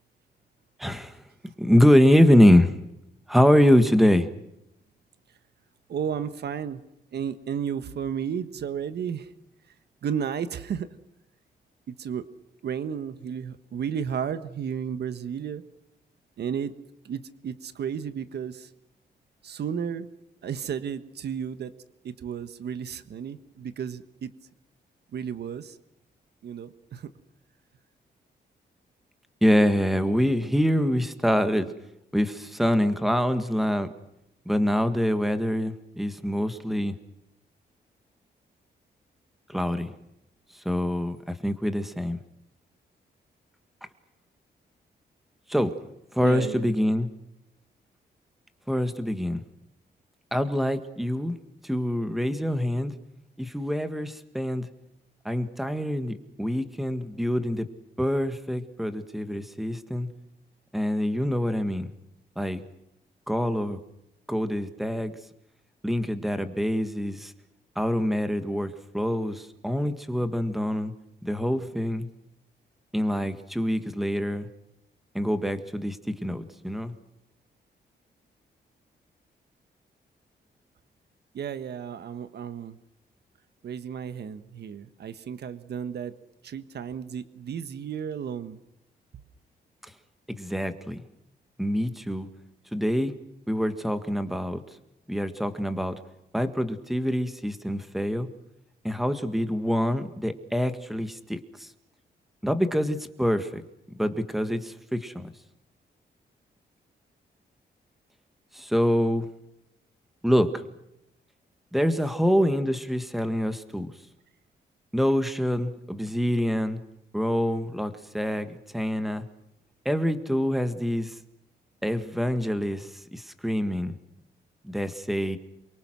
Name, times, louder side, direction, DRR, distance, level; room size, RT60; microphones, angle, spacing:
voice 1, 0.8-1.2 1.6-2.7 3.3-4.3 29.4-31.7 32.1-33.9 34.5-36.9 39.5-39.9 40.7-42.2 45.5-45.7 46.1-47.1 48.7-49.4 50.3-51.4 51.6-52.9 53.4-54.7 55.3-57.7 58.0-60.1 60.7-61.9 62.4-62.6 63.3-63.8 64.3-65.1 65.8-67.3 67.8-70.9 71.2-72.1 72.9-74.5 75.2-76.9 90.3-91.0 91.6-92.3 92.7-93.1 93.5-94.6 95.1-96.0 96.3-98.3 98.8-101.4 102.4-103.6 104.0-105.3 108.6-109.3 110.2-110.6 111.7-113.9 114.9-116.8 117.1-119.2 119.9-121.1 121.8-124.0 124.6-125.4, equal, ahead, 9 dB, 1.7 m, -25 dB
voice 2, 5.9-6.8 7.1-9.3 10.0-10.9 11.9-12.2 12.6-15.6 16.4-16.7 17.0-18.7 19.4-20.1 20.4-21.7 22.0-24.3 25.1-25.8 26.4-27.1 46.2-46.7 81.3-82.8 83.6-86.1 86.4-88.6, right 8 dB, 70° right, 12 dB, 1.4 m, -33 dB
28.0 x 24.0 x 6.2 m, 0.83 s
wide cardioid pair, 125°, 18 cm